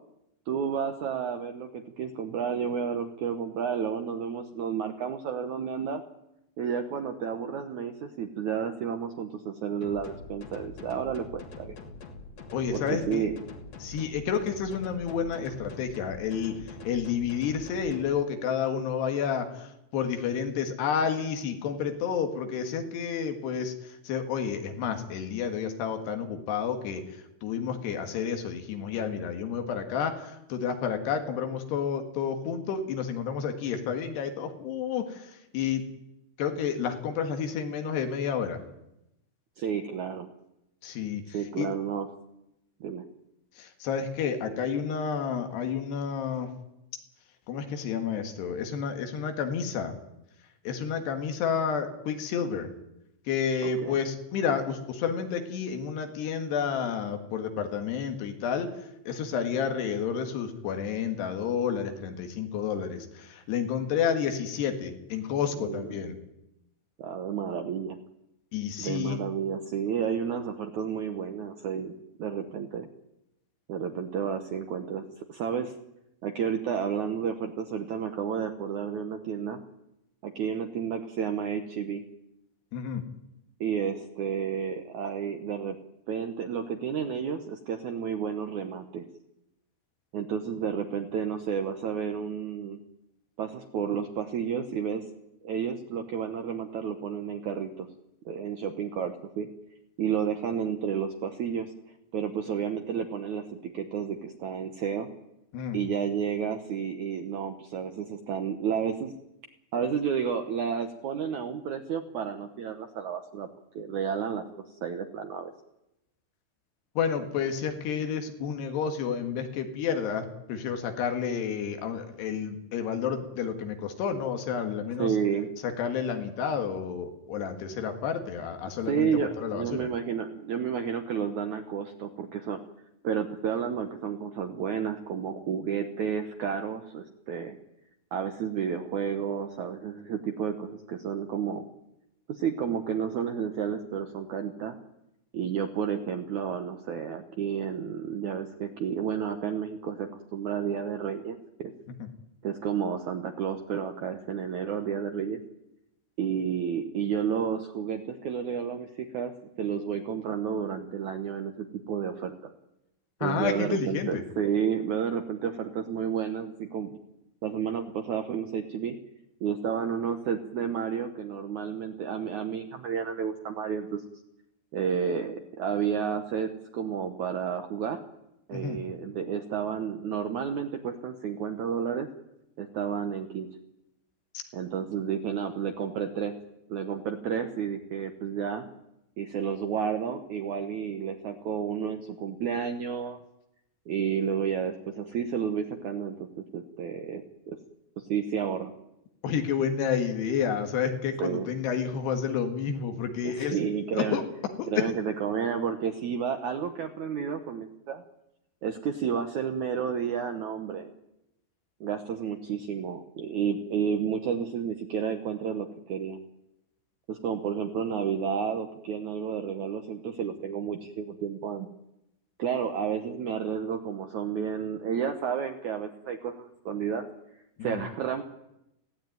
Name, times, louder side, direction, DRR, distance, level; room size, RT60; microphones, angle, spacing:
voice 1, 0.5-6.0 6.6-11.8 12.7-13.3 39.6-40.3 41.3-42.1 42.8-43.1 53.6-54.0 65.6-66.1 67.0-68.0 68.8-72.9 73.7-75.7 76.2-79.6 80.2-82.0 83.6-85.8 86.1-89.1 90.1-92.8 93.4-95.0 95.4-97.9 98.3-99.5 100.0-101.7 102.1-105.1 105.7-109.1 109.7-113.5 113.7-114.4 114.8-115.5 125.0-125.5 128.9-132.6 133.0-137.6 138.1-141.7 142.3-144.8 145.3-151.7 152.4-155.4 156.2-159.3 159.6-162.5 163.2-167.0 167.4-169.0 169.4-174.0 174.7-178.0 178.5-182.1 182.6-183.5 184.5-186.4 186.7-188.7 189.2-193.2 193.9-196.3 196.5-197.6 198.0-198.7 201.2-201.5 203.2-204.2 204.7-208.0 208.6-210.9 211.8-216.2 217.1-221.7 222.4-227.0 227.6-228.2, right 7 dB, 65° right, 6 dB, 2.0 m, -31 dB
sound 1, 9.8-18.0, left 3 dB, 50° left, 2.7 m, -44 dB
voice 2, 12.5-13.3 13.8-35.8 36.4-38.6 40.8-41.2 41.6-41.7 43.6-46.5 47.5-49.9 50.7-52.7 53.3-66.2 68.5-69.2 82.7-83.0 105.5-105.8 117.0-125.1 125.6-129.9 163.2-164.3 178.5-178.8 184.3-184.4 199.2-203.6 203.9-204.3 204.6-204.8 227.6-227.8, left 7 dB, 90° left, 6 dB, 3.9 m, -30 dB
21.5 x 16.5 x 9.3 m, 0.88 s
omnidirectional pair, 4.6 m